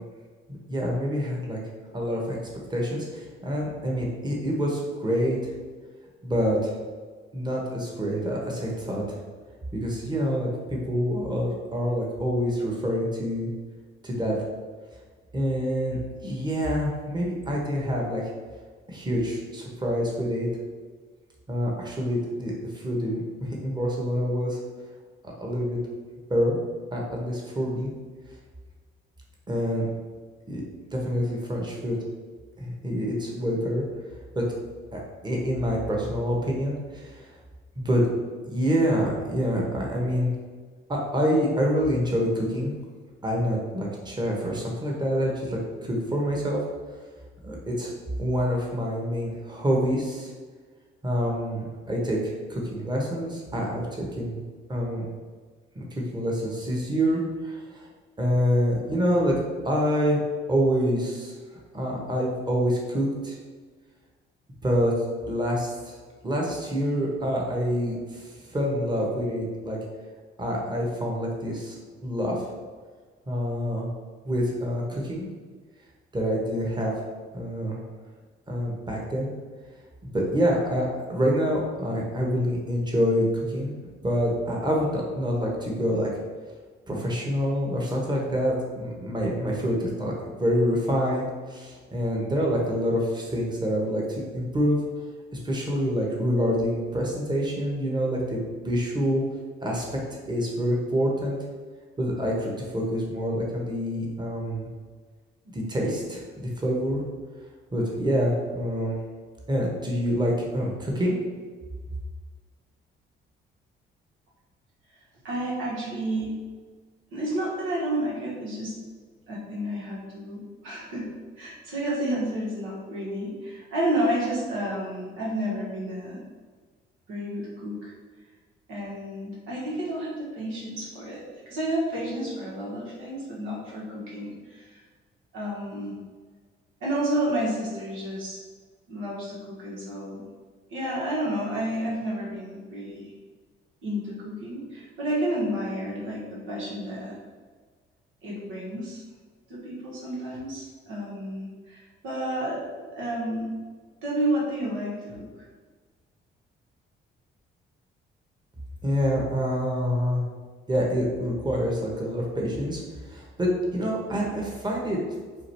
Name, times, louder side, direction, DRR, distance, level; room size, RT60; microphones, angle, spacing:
voice 1, 0.7-1.6 1.9-2.4 2.7-5.5 6.2-6.7 7.3-9.2 9.7-13.5 14.0-14.4 15.3-16.0 16.2-18.2 18.9-20.5 21.5-23.2 23.6-24.6 25.4-25.8 26.3-26.6 26.9-27.9 29.5-29.9 30.5-30.6 30.9-32.0 32.6-33.8 34.3-34.4 34.9-37.3 37.8-38.0 38.4-40.3 40.9-42.7 43.2-46.6 47.4-47.9 48.2-50.3 51.0-54.4 54.7-55.0 55.7-57.9 58.2-59.3 59.6-60.2 60.5-61.3 61.7-63.4 64.6-64.9 65.3-65.7 66.2-69.8 70.4-71.8 72.0-72.4 73.3-73.9 74.2-75.3 76.1-76.9 77.3-77.8 78.5-79.3 80.1-83.7 84.0-86.1 86.9-90.1 90.4-94.8 95.4-99.2 99.6-99.8 100.3-101.4 102.0-104.7 105.5-107.0 107.7-109.0 109.5-111.2 158.8-160.2 160.7-165.0, equal, 20° right, -2 dB, 1.2 m, -26 dB
voice 2, 115.2-116.4 117.1-118.7 119.3-121.1 121.4-126.2 127.1-127.9 128.7-134.8 135.3-135.9 136.8-138.4 138.9-140.2 140.7-143.1 143.8-147.2 148.2-149.0 149.5-153.5 154.0-155.3, right 1 dB, 85° right, -5 dB, 1.4 m, -30 dB
4.9 x 2.5 x 4.4 m, 1.5 s
cardioid pair, 90°, 20 cm